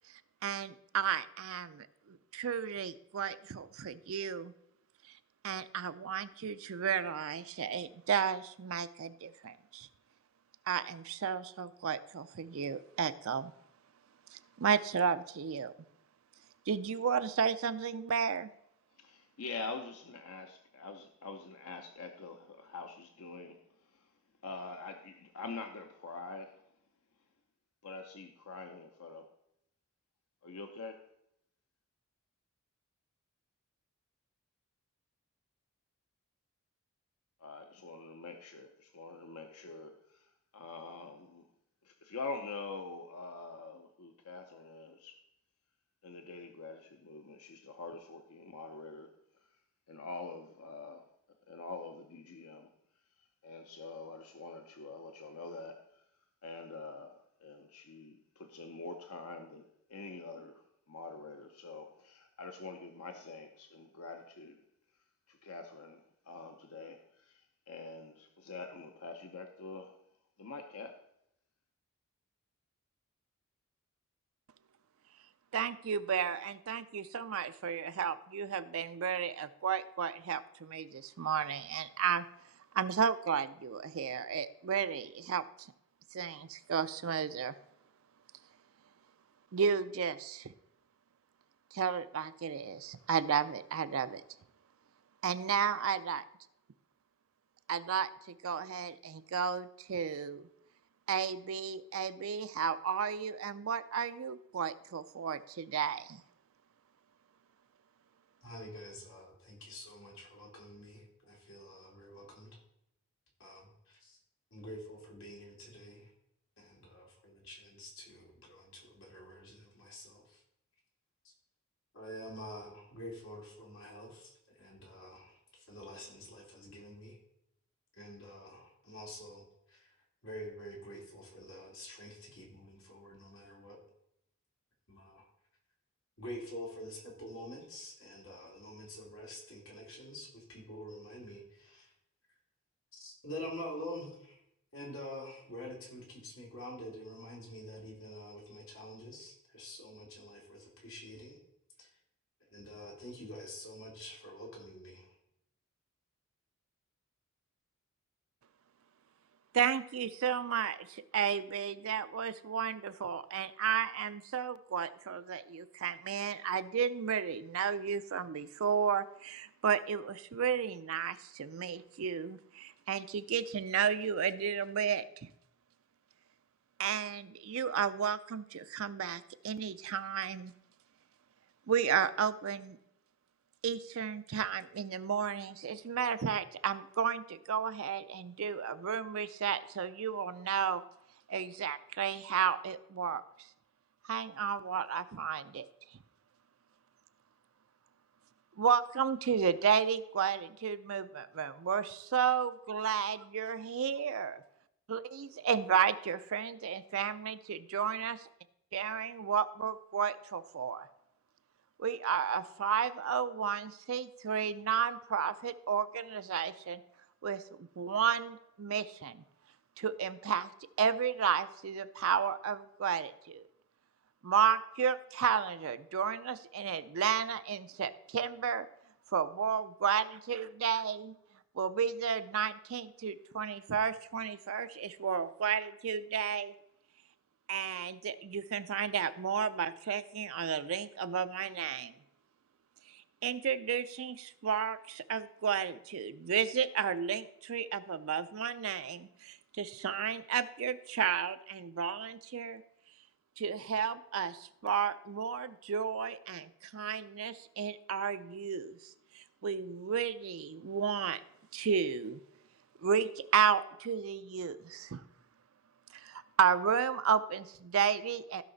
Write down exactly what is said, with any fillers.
And I am truly grateful for you. And I want you to realize that it does make a difference. I am so, so grateful for you, Echo. Much love to you. Did you want to say something, Bear? Yeah, I was just gonna ask. I was I was gonna ask Echo how she's doing. Uh, I I'm not gonna pry, but I see you crying in your photo. Are you okay? I uh, just wanted to make sure. Just wanted to make sure. Um, if, if y'all don't know uh, who Catherine is in the Daily Gratitude Movement, she's the hardest working moderator in all of uh, in all of the D G M. And so I just wanted to uh, let y'all know that. And uh, and she puts in more time than any other moderator. So I just want to give my thanks and gratitude to Catherine um, today. And with that, I'm going to pass you back the, the mic, Cat. Thank you, Bear, and thank you so much for your help. You have been really a great, great help to me this morning, and I'm, I'm so glad you were here. It really helped things go smoother. You just tell it like it is. I love it. I love it. And now I'd like to, I'd like to go ahead and go to A B. A B, how are you, and what are you grateful for today? Hi guys, uh, thank you so much for welcoming me. I feel uh, very welcomed. Um, I'm grateful for being here today and uh, for the chance to grow into a better version of myself. I am uh, grateful for my health and uh, for the lessons life has given me. And uh, I'm also very, very grateful for the strength to keep moving forward no matter what. I'm uh, grateful for the simple moments and uh, the moments of rest and connections with people who remind me that I'm not alone. And uh, gratitude keeps me grounded. It reminds me that even uh, with my challenges, there's so much in life worth appreciating. And uh, thank you guys so much for welcoming me. Thank you so much, A B. That was wonderful. And I am so grateful that you came in. I didn't really know you from before, but it was really nice to meet you and to get to know you a little bit. And you are welcome to come back anytime. We are open Eastern time in the mornings. As a matter of fact, I'm going to go ahead and do a room reset so you will know exactly how it works. Hang on while I find it. Welcome to the Daily Gratitude Movement Room. We're so glad you're here. Please invite your friends and family to join us in sharing what we're grateful for. We are a five oh one c three nonprofit organization with one mission: to impact every life through the power of gratitude. Mark your calendar. Join us in Atlanta in September for World Gratitude Day. We'll be there nineteenth through twenty-first. twenty-first is World Gratitude Day. And you can find out more by clicking on the link above my name. Introducing Sparks of Gratitude. Visit our link tree up above my name to sign up your child and volunteer to help us spark more joy and kindness in our youth. We really want to reach out to the youth. Our room opens daily at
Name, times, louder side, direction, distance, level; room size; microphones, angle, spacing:
voice 1, 0.4-4.5 5.4-9.9 10.7-13.5 14.3-15.7 16.7-18.5 75.5-82.2 82.7-85.4 86.1-87.6 89.5-90.5 91.7-94.2 95.2-96.2 97.7-100.4 101.1-106.2 159.5-175.3 176.8-180.5 181.7-182.8 183.6-190.8 191.3-193.2 194.1-195.7 198.6-204.3 204.9-208.2 208.7-210.9 211.8-216.8 217.2-219.2 219.8-220.5 220.8-223.4 224.2-228.7 229.1-231.1 231.6-236.5 237.5-241.9 243.2-252.6 253.4-258.8 259.1-261.2 261.5-262.2 262.8-265.0 265.9-268.4, right 7 dB, 75° right, 0.5 m, -32 dB
voice 2, 19.0-23.6 23.9-24.1 24.4-26.6 27.8-29.3 30.4-31.0 37.4-40.3 40.5-41.4 41.8-45.2 46.0-49.1 49.9-51.1 51.5-52.7 53.4-56.0 56.4-64.6 65.3-69.9 70.4-71.0, left 3 dB, 90° left, 0.7 m, -45 dB
voice 3, 108.4-112.6 113.4-114.2 114.5-116.1 116.6-120.4 121.2-121.3 121.9-127.2 127.9-129.9 130.2-133.8 134.9-135.2 136.2-141.9 143.0-144.4 144.7-151.4 151.8-151.9 152.5-155.2, equal, 65° left, 3.1 m, -47 dB
15.5 x 5.7 x 4.0 m
head